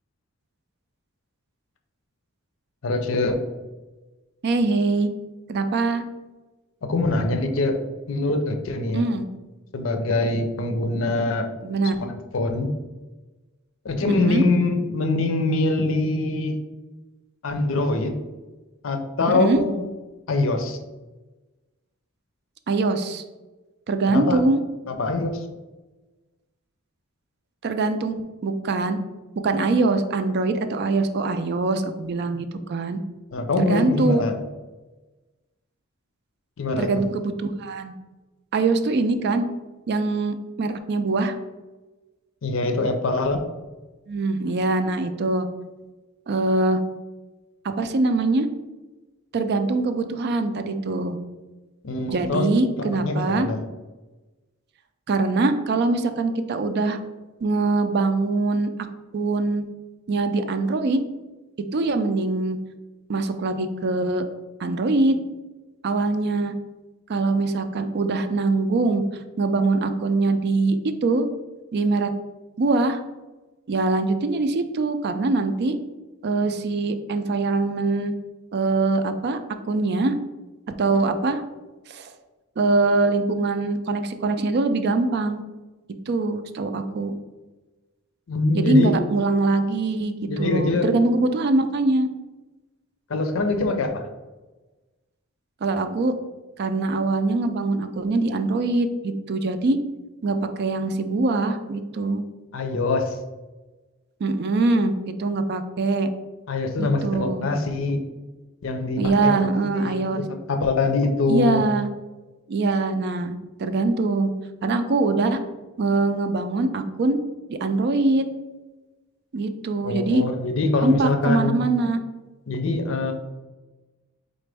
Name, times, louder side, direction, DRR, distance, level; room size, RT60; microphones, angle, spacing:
voice 1, 2.8-3.4 6.8-7.8 8.1-9.0 9.7-11.5 11.9-12.7 13.8-16.6 17.4-18.2 18.8-19.8 20.3-20.8 24.1-24.4 24.9-25.5 33.3-34.3 36.6-36.9 42.4-43.4 51.8-52.5 52.8-53.6 88.3-89.0 90.3-90.9 93.1-94.0 102.5-103.2 106.5-108.0 108.6-110.2 110.5-111.6 119.8-121.6 122.5-123.1, left 3 dB, 65° left, 6 dB, 0.6 m, -24 dB
voice 2, 4.4-5.1 5.5-6.0 8.9-9.3 11.6-12.0 14.2-14.5 19.3-19.6 22.7-23.2 23.9-24.6 27.6-29.0 29.4-33.0 33.6-34.2 36.8-37.9 38.5-39.5 39.9-41.4 44.1-45.5 46.3-46.8 47.8-48.5 49.3-51.2 52.1-53.5 55.1-57.0 57.4-58.7 59.1-59.6 60.1-61.0 61.7-62.6 63.1-64.2 64.6-65.2 65.8-66.5 67.1-69.0 69.4-70.8 71.0-71.3 71.7-72.1 72.6-73.0 73.7-75.8 76.2-78.1 78.5-79.4 79.7-80.1 80.8-81.4 81.9-82.1 82.6-85.4 86.1-87.1 88.5-92.1 95.6-96.1 96.6-99.8 100.2-102.2 104.2-106.1 106.8-107.5 109.0-110.2 111.3-111.9 112.5-114.3 114.6-115.4 115.8-117.2 117.5-118.3 119.3-120.2 120.8-122.0, right 3 dB, 50° right, 9 dB, 0.4 m, -23 dB
4.1 x 3.8 x 3.3 m, 1.2 s
head